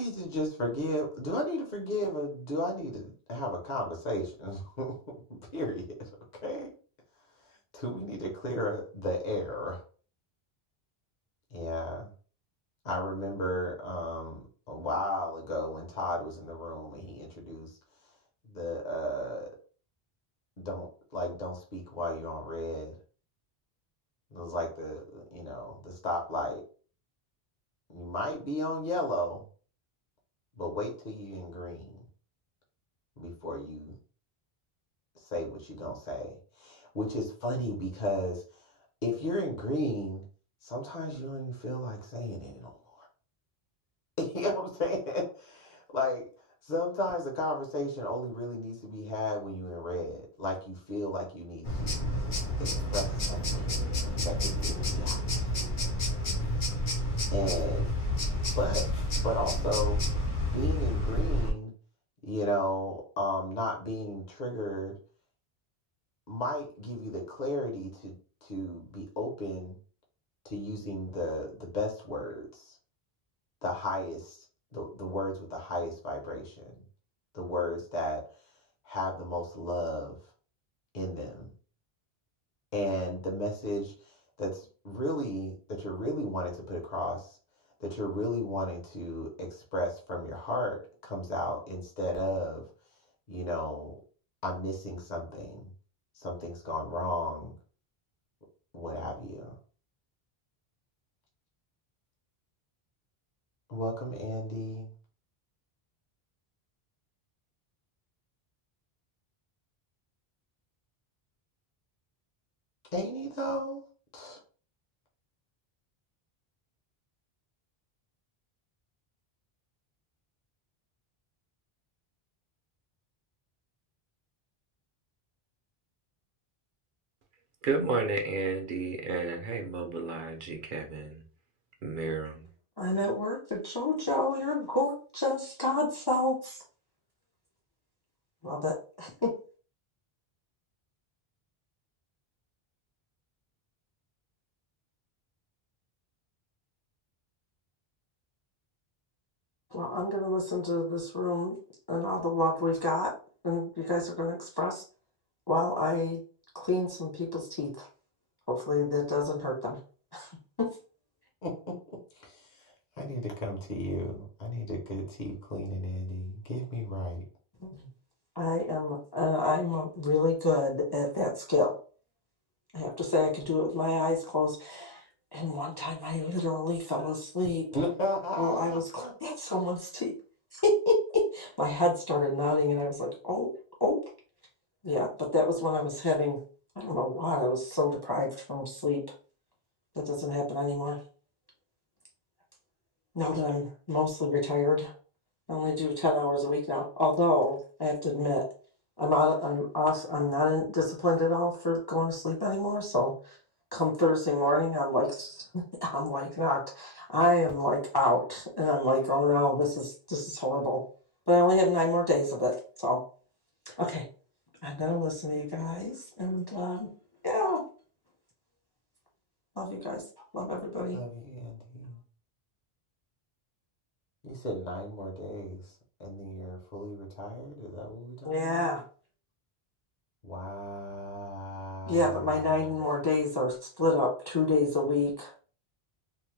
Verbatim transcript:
I need to just forgive. Do I need to forgive or do I need to have a conversation? Period. Okay. Do we need to clear the air? Yeah. I remember um, a while ago when Todd was in the room and he introduced the uh, don't like don't speak while you're on red. It was like the you know the stoplight. You might be on yellow, but wait till you're in green before you say what you're gonna say. Which is funny because if you're in green, sometimes you don't even feel like saying it no more. You know what I'm saying? Like, sometimes the conversation only really needs to be had when you're in red. Like, you feel like you need to express something that can get you out. And, but, but also, being in green, you know, um, not being triggered might give you the clarity to, to be open to using the, the best words, the highest, the, the words with the highest vibration, the words that have the most love in them. And the message that's really, that you're really wanting to put across, that you're really wanting to express from your heart comes out instead of, you know, I'm missing something, something's gone wrong, what have you. Welcome, Andy. Ain't he though? Good morning, Andy, and hey, Mobilize, Kevin, Miriam. And at work, the JoJo, you're gorgeous, God self. Love it. Well, I'm going to listen to this room and all the love we've got, and you guys are going to express while I clean some people's teeth. Hopefully that doesn't hurt them. I need to come to you. I need a good teeth cleaning, Andy. Get me right. I am. Uh, I'm really good at that skill. I have to say I could do it with my eyes closed. And one time I literally fell asleep while I was cleaning someone's teeth. My head started nodding, and I was like, "Oh, oh." Yeah, but that was when I was having, I don't know why, I was so deprived from sleep. That doesn't happen anymore. Now that I'm mostly retired, I only do ten hours a week now. Although, I have to admit, I'm not, I'm off, I'm not disciplined at all for going to sleep anymore. So come Thursday morning, I'm like, I'm like not, I am like out. And I'm like, oh no, this is, this is horrible. But I only have nine more days of it. So, okay. I'm going to listen to you guys, and um, yeah, love you guys, love everybody. Love you, Andy. You said nine more days, and then you're fully retired? Is that what we're talking Yeah. about? Wow. Yeah, but my nine more days are split up two days a week.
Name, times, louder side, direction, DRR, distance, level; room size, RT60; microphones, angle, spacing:
voice 1, 0.0-4.9 5.3-5.8 6.4-6.7 7.7-9.8 11.5-12.1 12.8-17.7 18.5-19.5 20.6-20.9 21.1-22.9 24.3-26.6 27.9-29.4 30.6-32.0 33.2-33.9 35.3-36.3 36.6-38.4 39.0-40.2 40.6-43.1 44.2-46.2 46.7-52.1 52.9-53.7 54.2-55.5 57.3-57.9 58.6-58.8 59.2-60.0 60.5-61.7 62.2-64.9 66.3-68.1 68.4-69.7 70.4-72.7 73.6-74.4 74.7-76.6 77.3-78.2 78.8-80.1 80.9-81.5 82.7-83.9 84.4-87.3 87.8-90.8 91.0-92.6 93.3-93.9 94.4-95.6 96.2-97.5 98.7-99.5 103.7-104.9 112.9-113.8 114.1-114.4 161.4-161.5 162.2-162.3 163.0-167.2 177.7-179.3 220.9-222.0 224.2-225.6 226.0-228.7 230.2-232.3, left 1 dB, 50° left, 0 dB, 0.8 m, -34 dB
sound 1, 51.6-61.5, left 1 dB, 80° left, 1.1 m, -30 dB
voice 2, 127.6-131.2 131.8-132.5, right 3 dB, 60° right, 3 dB, 0.6 m, -32 dB
voice 3, 132.8-136.6 138.4-139.3 149.7-151.6 151.9-153.1 153.4-154.8 155.5-156.2 156.5-157.9 158.5-159.8 160.1-160.3 160.6-160.7 167.6-167.9 168.4-171.8 172.7-175.0 175.3-177.7 178.4-180.1 180.5-183.5 183.8-184.0 184.8-186.4 186.8-189.0 190.0-191.0 193.1-194.9 195.5-198.5 199.0-203.4 203.7-210.8 211.3-213.0 213.7-214.0 214.6-216.9 217.2-217.6 219.6-220.0 220.3-221.0 228.2-228.8 231.9-235.4, left 2 dB, 35° left, -1 dB, 0.4 m, -28 dB
2.7 x 2.0 x 3.0 m, 0.39 s
omnidirectional pair, 1.0 m